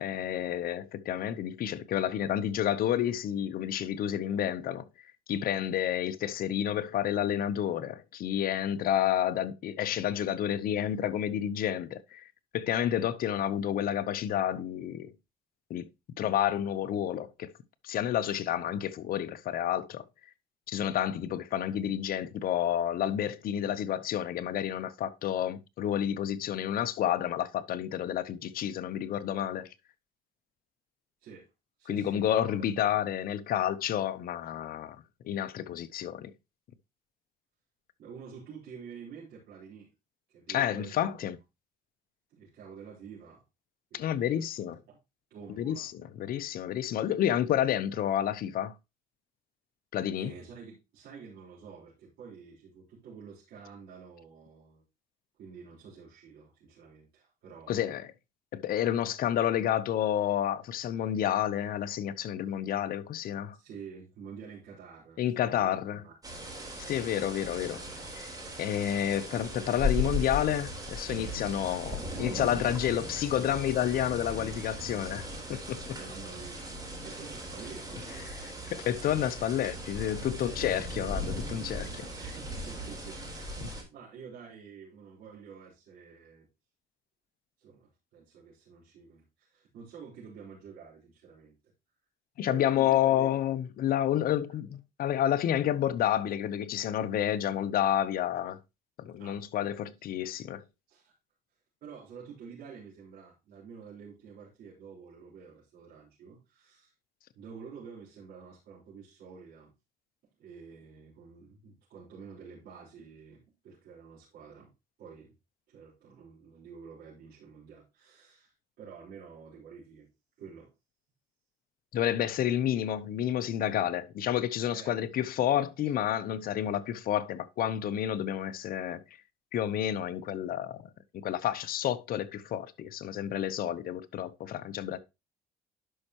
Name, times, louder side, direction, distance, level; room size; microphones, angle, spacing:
voice 1, 0.0-4.9 5.3-12.3 12.5-15.1 15.7-15.9 16.2-17.5 17.8-20.0 20.7-29.7 31.9-35.0 35.2-36.3 40.5-41.4 43.9-44.8 45.6-48.7 49.9-50.3 57.7-58.1 58.5-63.6 65.2-66.0 66.8-67.8 68.2-68.3 68.6-76.0 78.4-82.1 83.6-83.7 92.4-98.6 99.0-100.6 121.9-129.0 129.5-130.8 131.1-135.0, left 11 dB, 60° left, 0.7 m, -30 dB
voice 2, 31.2-31.5 31.8-33.0 38.0-39.9 40.3-41.3 42.3-43.4 43.9-45.0 45.3-45.9 50.2-54.8 55.4-58.0 63.5-66.2 75.9-78.5 80.2-80.6 82.1-86.5 87.6-91.5 92.5-93.3 94.5-94.6 99.2-99.7 100.9-101.1 101.8-106.9 107.3-109.7 110.4-114.7 115.0-115.3 115.7-120.1 120.4-120.7 124.7-125.0, right 6 dB, 70° right, 4.1 m, -49 dB
sound 1, 66.2-83.8, left 1 dB, 20° right, 3.8 m, -37 dB
11.0 x 5.5 x 3.0 m
cardioid pair, 110°, 17 cm